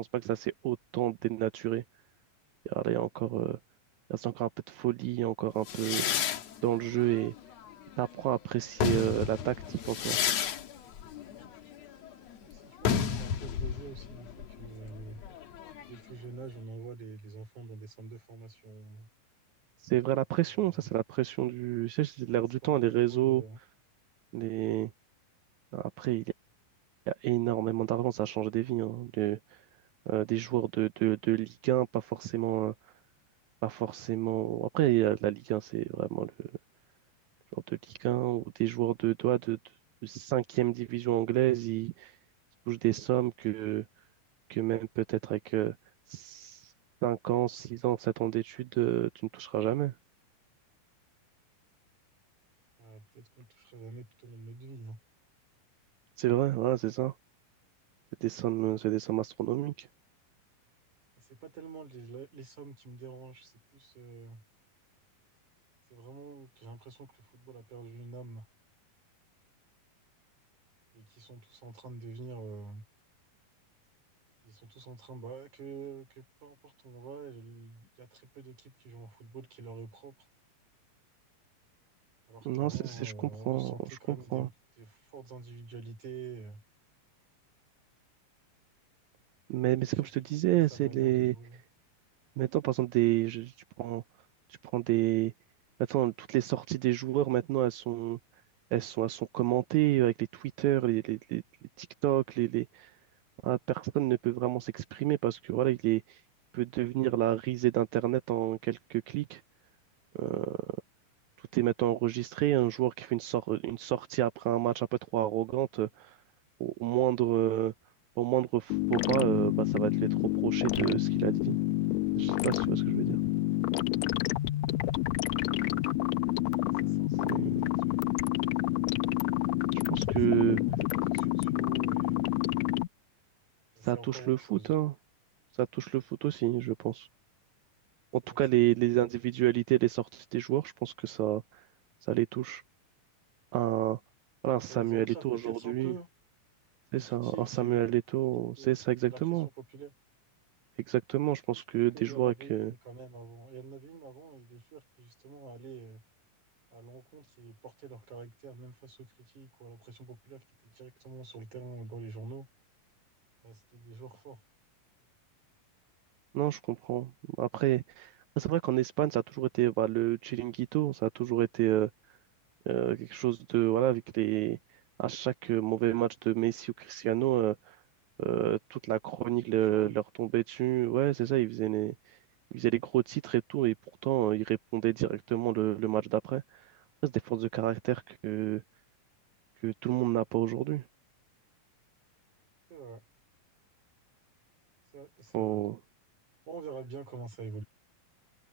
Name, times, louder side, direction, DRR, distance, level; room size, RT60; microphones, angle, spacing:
voice 1, 0.0-1.8 2.7-3.6 4.1-6.1 6.6-7.3 8.0-10.2 19.8-23.4 24.3-24.9 25.7-26.2 27.1-29.4 30.1-32.7 33.6-36.5 37.5-39.6 40.0-42.1 42.7-43.9 44.5-45.8 46.1-46.7 47.0-49.9 56.2-57.1 58.2-59.9 82.5-83.1 83.5-84.5 89.5-91.4 92.4-93.5 93.8-94.0 94.7-95.3 95.9-98.2 98.7-101.4 101.8-102.9 103.4-106.2 106.5-109.4 110.2-110.8 111.5-114.9 115.1-116.2 116.6-117.7 118.2-121.6 122.1-123.2 127.3-127.4 129.8-130.6 133.8-134.9 135.6-137.1 138.1-141.4 142.1-142.6 143.5-144.0 144.4-145.9 146.9-149.5 150.9-152.7 166.3-167.1 167.4-171.9 172.7-174.6 175.0-177.8 178.2-182.0 182.5-183.8 184.0-186.4 187.0-188.6 189.6-190.8 195.3-195.8, right 15 dB, 80° right, 1.8 m, -29 dB
sound 1, 5.7-8.1 8.6-16.1, left 8 dB, 60° left, 2.2 m, -33 dB
voice 2, 12.4-15.2 15.9-19.1 20.5-20.9 21.4-21.6 22.3-22.8 23.1-23.6 52.8-55.0 61.2-64.4 65.9-68.5 70.9-72.8 74.4-80.3 82.3-86.6 89.9-90.1 90.5-91.6 124.6-125.0 126.6-128.3 130.1-132.2 133.8-134.7 138.3-138.4 144.7-146.1 146.9-147.8 148.6-148.7 149.1-149.9 151.5-151.6 151.9-156.0 156.7-162.5 163.4-164.4 179.5-180.0 192.7-193.0 194.9-195.6 196.5-197.6, right 5 dB, 60° right, 6.2 m, -46 dB
sound 2, 118.7-132.9, left 17 dB, 90° left, 1.5 m, -29 dB
open air
omnidirectional pair, 3.9 m